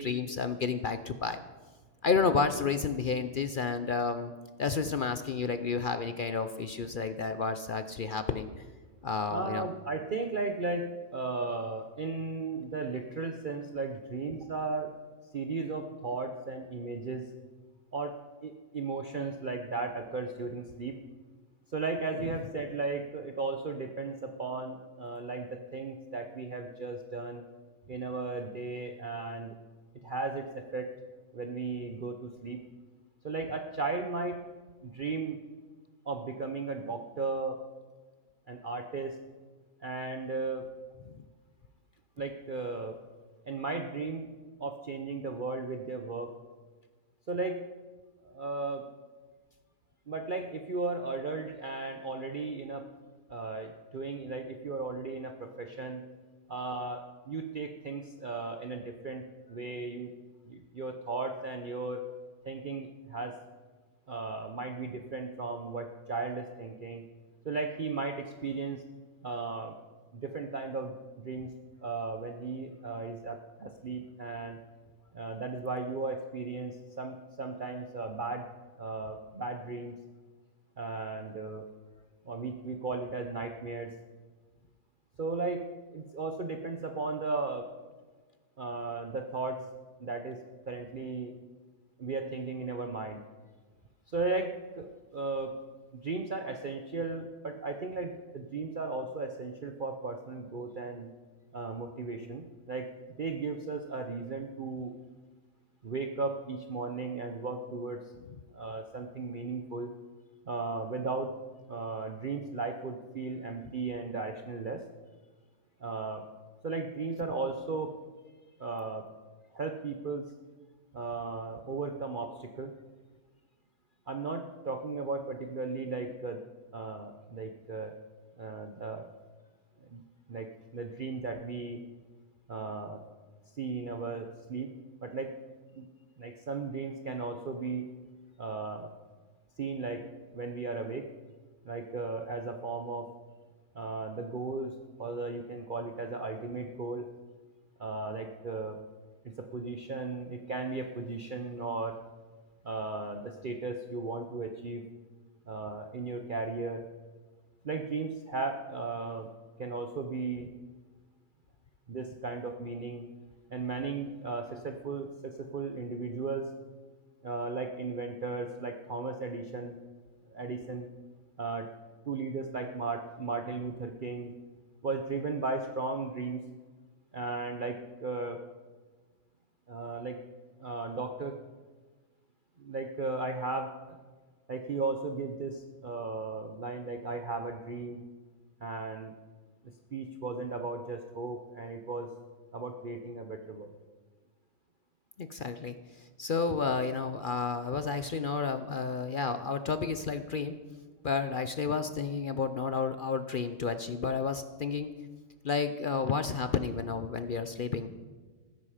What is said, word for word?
dreams I'm getting back to buy. I don't know what's the reason behind this, and um, that's the reason I'm asking you. Like, do you have any kind of issues like that? What's actually happening? Uh, you know. Um, I think like like uh, in the literal sense, like dreams are series of thoughts and images or e- emotions like that occurs during sleep. So like as you have said, like it also depends upon uh, like the things that we have just done in our day, and it has its effect when we go to sleep. So like a child might dream of becoming a doctor, an artist, and uh, like uh, and might dream of changing the world with their work. So like uh, but like if you are adult and already in a uh, doing, like if you are already in a profession, uh, you take things uh, in a different way. You, you your thoughts and your thinking has uh, might be different from what child is thinking. So like he might experience uh, different kind of dreams uh, when he uh, is up asleep, and uh, that is why you experience some sometimes uh, bad uh, bad dreams, and uh, or we, we call it as nightmares. So like it also depends upon the uh, the thoughts that is currently we are thinking in our mind. So like uh, dreams are essential, but I think like the dreams are also essential for personal growth and uh, motivation. Like they gives us a reason to wake up each morning and work towards uh, something meaningful. Uh, without uh, dreams, life would feel empty and directionless. Uh, so, like dreams are also uh, help people's uh, overcome obstacle. I'm not talking about particularly like uh, uh, like uh, uh, the like the dreams that we uh, see in our sleep, but like like some dreams can also be uh, seen like when we are awake, like uh, as a form of uh, the goals, or the, you can call it as a ultimate goal. uh, like uh, it's a position, it can be a position, or uh, the status you want to achieve uh, in your career. Like dreams have uh, can also be this kind of meaning, and many uh, successful successful individuals uh, like inventors like Thomas Edison, Edison, uh, two leaders like Mart- Martin Luther King was driven by strong dreams, and like uh, uh, like uh, Doctor like uh, I have like he also gives this uh, line like I have a dream, and the speech wasn't about just hope, and it was about creating a better world. Exactly. So, uh, you know, uh, I was actually not, uh, uh, yeah, our topic is like dream, but actually I was thinking about not our, our dream to achieve, but I was thinking like uh, what's happening when, now when we are sleeping.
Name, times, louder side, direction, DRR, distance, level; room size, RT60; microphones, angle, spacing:
voice 1, 0.0-1.4 2.0-4.3 4.6-8.5 9.0-9.7 195.2-200.5 201.0-204.9 205.4-207.9, left 5 dB, 65° left, 10 dB, 0.5 m, -31 dB
voice 2, 9.3-14.9 15.3-17.3 17.9-18.1 18.4-20.9 21.7-27.4 27.9-29.5 30.0-30.9 31.3-32.6 33.2-34.4 34.8-35.4 36.1-37.6 38.5-39.2 39.8-40.7 42.2-43.0 43.5-44.3 44.6-46.3 47.3-47.6 48.2-48.9 50.1-52.9 53.3-56.1 56.5-60.1 60.4-62.0 62.4-63.4 64.1-67.0 67.4-68.8 69.2-69.7 70.1-71.5 71.8-74.6 75.1-78.5 78.8-79.9 80.8-81.7 82.2-83.9 85.2-87.7 88.6-89.6 90.0-90.4 90.7-91.3 92.0-93.2 94.1-95.5 95.9-101.1 101.5-102.9 103.2-105.0 105.8-108.0 108.5-109.9 110.5-111.3 111.7-114.8 115.8-116.2 116.6-118.0 118.6-119.1 119.5-120.3 120.9-122.7 124.1-126.4 126.7-128.0 128.4-129.1 129.8-130.0 130.3-131.8 132.5-133.0 133.6-134.7 135.0-135.3 135.7-135.9 136.2-137.9 138.4-138.9 139.6-141.1 141.6-143.1 143.7-147.1 147.8-148.8 149.2-152.0 152.6-154.8 155.5-156.8 157.6-159.3 159.6-160.5 161.9-163.1 163.5-166.5 167.2-169.8 170.3-170.9 171.4-171.7 172.1-174.3 174.8-176.5 177.1-178.4 179.7-180.2 180.6-181.4 182.6-184.0 184.5-188.0 188.6-189.1 189.9-192.1 192.5-193.7, right 3 dB, 45° right, 5 dB, 0.8 m, -36 dB
15.0 x 13.0 x 5.0 m, 1.4 s
omnidirectional pair, 1.6 m